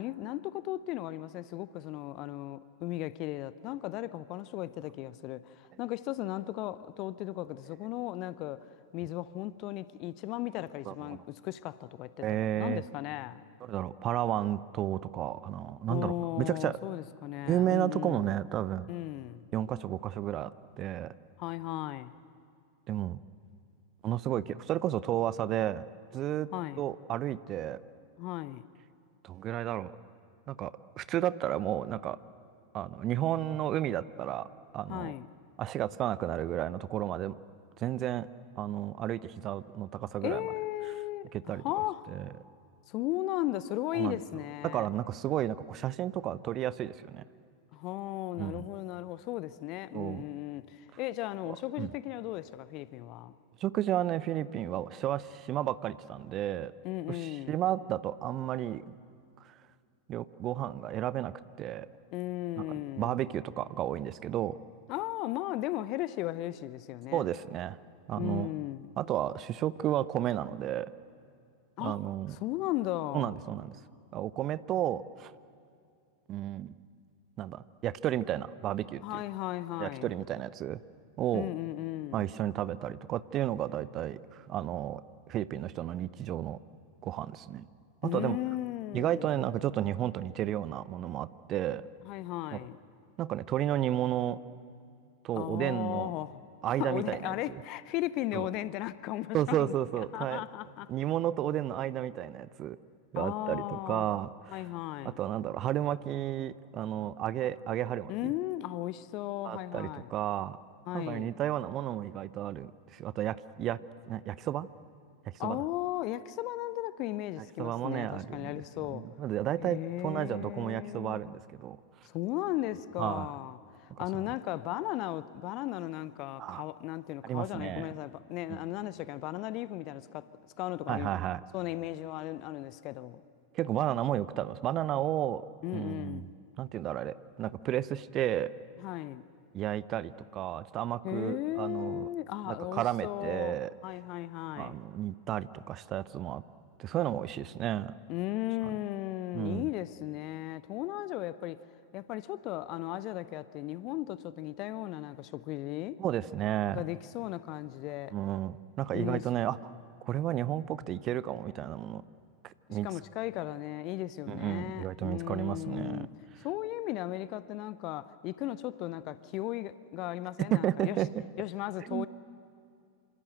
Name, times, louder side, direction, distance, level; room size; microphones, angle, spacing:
voice 1, 0.0-8.7 8.9-13.4 15.9-18.3 18.9-19.5 21.4-22.1 26.5-26.8 28.2-28.7 34.9-35.3 40.2-42.1 42.9-44.9 47.7-53.3 56.8-57.6 62.1-63.2 64.9-67.3 68.2-68.9 71.8-72.0 72.3-73.4 79.0-80.1 81.3-82.2 88.0-89.4 92.0-92.8 95.3-96.4 96.8-99.7 100.1-100.9 103.1-104.1 104.5-105.2 108.1-110.1 110.9-111.3 115.4-119.1 119.6-121.4 122.0-130.3 130.6-131.1 131.5-133.2 135.6-136.3 138.8-139.2 141.0-143.6 143.8-144.7 148.1-151.6 151.9-156.0 156.7-158.1 158.9-159.2 162.7-166.1 166.4-171.0 171.4-172.1, left 16 dB, 40° left, 0.7 m, -36 dB
voice 2, 10.8-11.2 12.2-12.8 13.6-16.8 17.4-18.9 19.5-21.1 22.9-23.2 24.0-25.8 26.1-26.5 26.8-27.8 29.2-29.9 30.5-32.2 32.7-34.5 34.7-35.2 35.6-37.3 37.8-38.3 38.6-40.4 41.3-41.6 42.1-42.3 43.9-44.2 44.6-47.2 48.4-48.7 49.9-50.2 51.5-51.9 53.6-56.7 57.1-58.9 59.4-59.5 60.1-61.9 63.0-64.6 67.1-67.8 68.1-68.5 69.0-70.9 71.8-72.4 73.1-73.8 74.1-75.3 76.3-76.8 77.4-79.2 79.8-80.8 81.2-81.5 82.1-85.0 85.3-86.6 87.0-87.7 88.0-88.4 88.9-91.8 92.5-92.6 93.2-94.4 95.2-96.1 96.6-97.2 97.5-97.6 98.3-98.5 99.3-100.4 100.9-102.8 103.1-104.6 105.0-108.3 109.4-110.6 110.9-113.8 114.1-114.7 115.4-115.6 117.6-118.5 118.9-121.8 123.0-123.3 124.1-124.2 126.4-126.6 127.2-127.9 128.5-128.6 130.9-131.4 133.5-135.5 135.7-136.3 136.6-138.5 139.5-142.1 142.5-143.7 144.6-146.4 146.8-147.9 149.3-149.7 156.0-156.8 158.1-159.6 160.0-162.0 162.4-162.9 164.3-166.1 170.5-171.2 171.9-172.1, right 12 dB, 35° right, 0.7 m, -32 dB
27.5 x 26.0 x 7.9 m
figure-of-eight pair, 90°, 0 cm